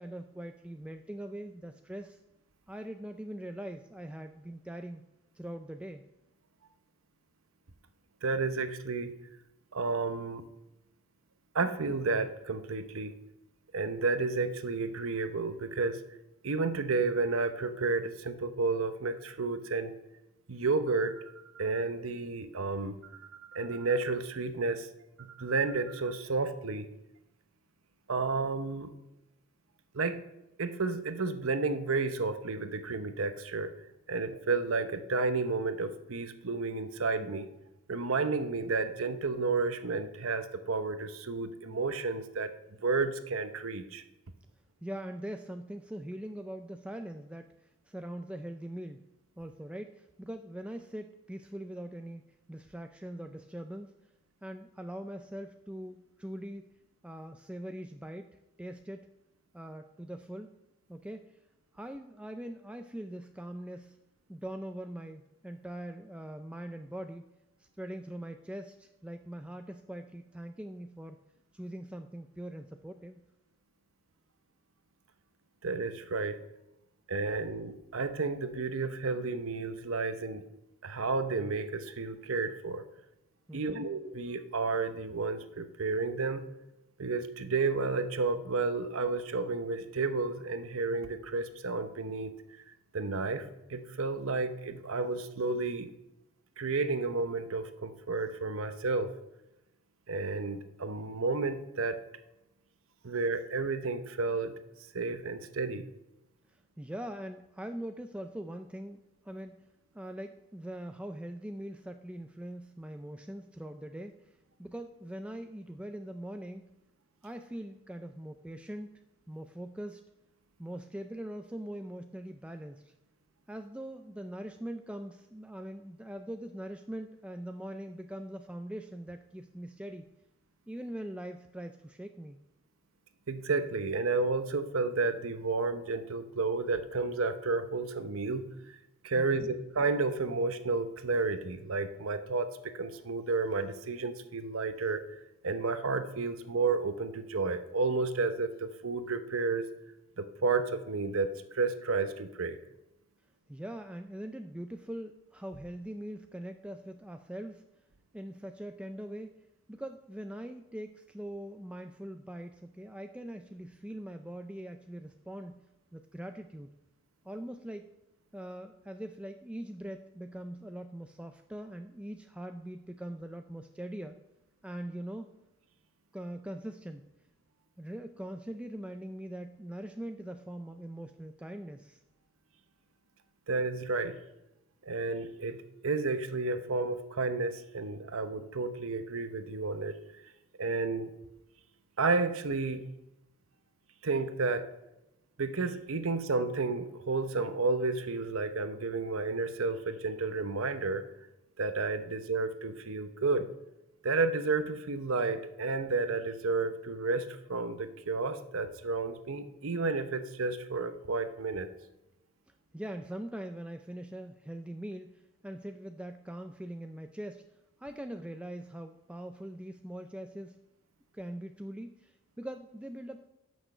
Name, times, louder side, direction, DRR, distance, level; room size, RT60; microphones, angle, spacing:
voice 1, 0.0-2.2 2.7-5.0 5.3-6.0 44.8-49.1 49.4-52.2 52.5-53.9 54.4-56.7 57.0-58.3 58.6-59.1 59.5-60.5 60.9-61.3 61.7-64.0 64.3-67.3 67.6-71.2 71.5-73.2 83.5-83.8 106.8-109.0 109.2-109.7 109.9-114.3 114.6-116.7 117.2-118.9 119.3-120.0 120.6-122.9 123.5-130.1 130.7-132.4 139.2-139.5 153.5-157.6 158.1-159.3 159.7-166.7 167.2-167.9 168.3-174.2 174.6-175.3 176.1-177.1 177.8-182.0 212.7-217.5 217.8-220.6 221.1-223.3, right 1 dB, 5° right, 6 dB, 0.3 m, -42 dB
voice 2, 8.2-9.1 9.7-10.4 11.5-13.1 13.7-16.0 16.4-19.9 20.5-21.1 21.5-22.9 23.5-24.9 25.2-26.9 28.1-28.9 29.9-30.2 30.6-33.7 34.1-37.5 37.9-42.5 42.8-44.0 75.6-76.4 77.1-80.4 80.8-82.8 83.5-86.5 87.0-92.3 92.9-95.9 96.6-99.1 100.1-102.0 103.0-104.5 104.9-105.8 133.3-138.5 139.0-142.5 142.7-145.0 145.4-149.7 150.2-152.6 183.5-184.2 184.8-185.6 185.8-189.9 190.6-191.1 192.0-192.8 194.0-194.7 195.4-201.0 201.6-203.5 204.0-211.7, right 3 dB, 85° right, 10 dB, 0.9 m, -31 dB
10.5 x 6.4 x 6.7 m, 0.92 s
head